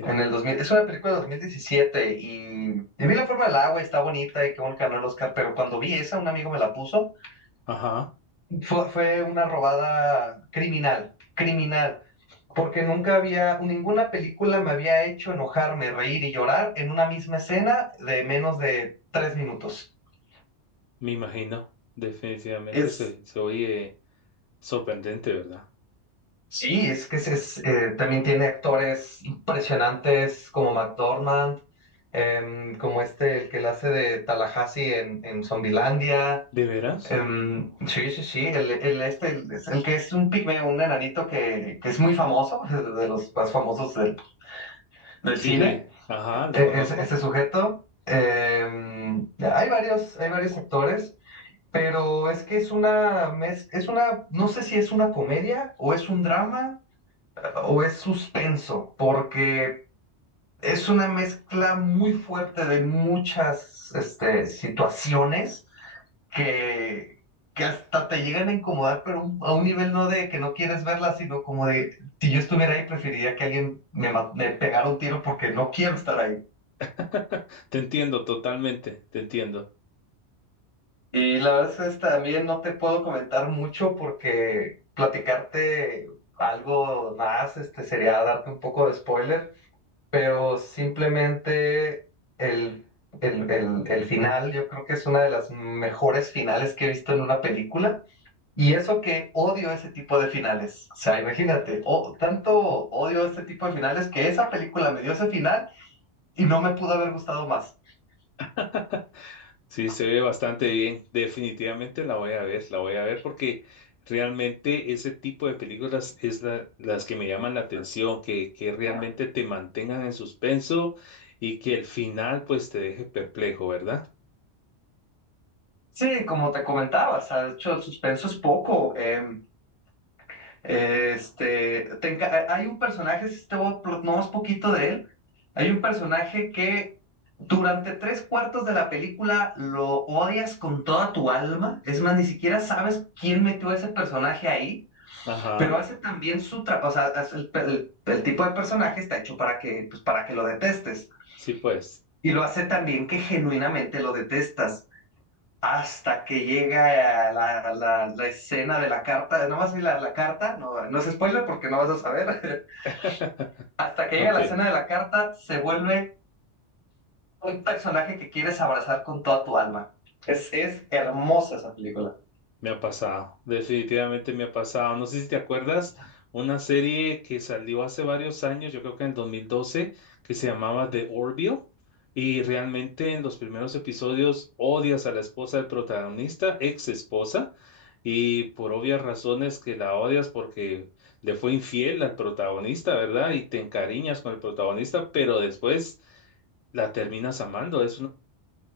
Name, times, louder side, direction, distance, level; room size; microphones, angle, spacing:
voice 1, 0.0-7.3 8.5-11.1 11.4-12.0 12.5-19.8 22.7-23.0 26.5-31.6 32.1-36.4 37.0-45.8 46.5-47.8 48.1-51.5 51.7-56.7 57.4-59.8 60.6-66.0 66.3-67.1 67.6-71.9 72.2-76.4 81.1-89.5 90.1-92.0 92.4-92.8 93.2-98.0 98.6-105.9 106.4-107.7 118.9-119.0 126.0-129.4 130.3-135.0 135.6-136.9 137.4-151.5 152.2-155.0 155.6-163.2 163.8-166.1 167.4-169.8 170.3-172.1, left 1 dB, 35° left, 0.7 m, -25 dB
voice 2, 7.7-8.1 21.0-21.6 22.0-23.9 24.6-25.6 36.5-37.1 45.4-45.8 46.1-46.9 77.1-79.7 108.6-124.0 145.3-145.7 151.4-152.0 162.8-163.5 164.2-164.5 172.6-181.6 182.2-196.3 196.7-198.1, left 7 dB, 85° left, 0.9 m, -28 dB
2.5 x 2.1 x 3.8 m
omnidirectional pair, 1.2 m